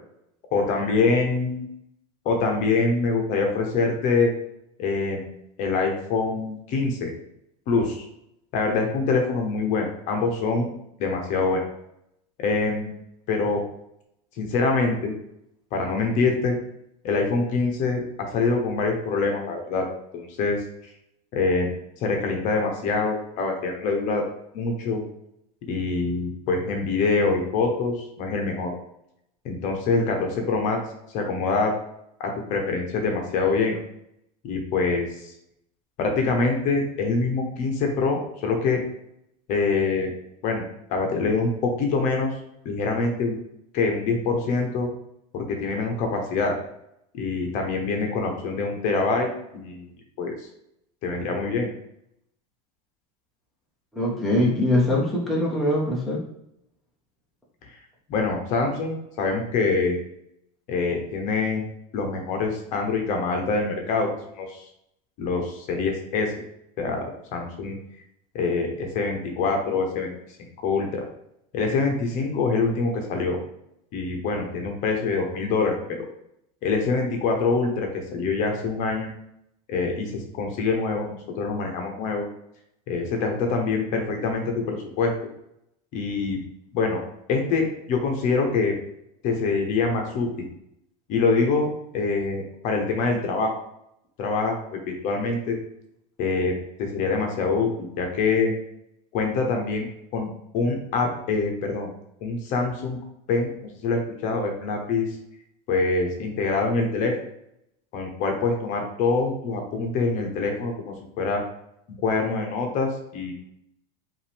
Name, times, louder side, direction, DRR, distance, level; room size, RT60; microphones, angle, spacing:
voice 1, 0.5-1.7 2.2-4.3 4.8-5.3 5.6-7.1 7.7-8.1 8.5-10.7 11.0-11.6 12.4-12.9 13.3-13.6 14.4-15.1 15.7-16.6 17.0-19.9 20.1-20.6 21.3-21.7 22.0-24.2 24.5-25.0 25.7-28.7 29.4-30.8 31.1-31.7 32.2-33.8 34.4-35.3 36.0-38.8 39.5-40.1 40.4-40.6 40.9-42.3 42.6-43.4 43.7-44.9 45.3-46.5 47.1-49.3 49.5-49.9 50.2-50.5 51.0-51.7 58.1-60.0 60.7-61.6 61.9-64.1 64.4-64.7 65.2-66.3 66.8-67.0 67.3-67.8 68.3-70.1 70.6-71.0 71.5-73.4 73.9-76.0 76.6-79.1 79.7-82.3 82.9-85.1 85.9-86.4 86.7-87.0 87.3-88.8 89.2-90.5 91.1-93.5 94.2-95.6 96.2-98.5 99.1-100.3 100.5-101.9 102.2-103.0 103.3-103.5 103.8-105.1 105.7-107.1 107.9-111.4 112.0-113.3, left 4 dB, 40° left, 3 dB, 0.9 m, -25 dB
voice 2, 53.9-56.2, left 1 dB, ahead, -5 dB, 0.8 m, -22 dB
5.4 x 2.6 x 3.4 m, 0.77 s
supercardioid pair, 160°, 20 cm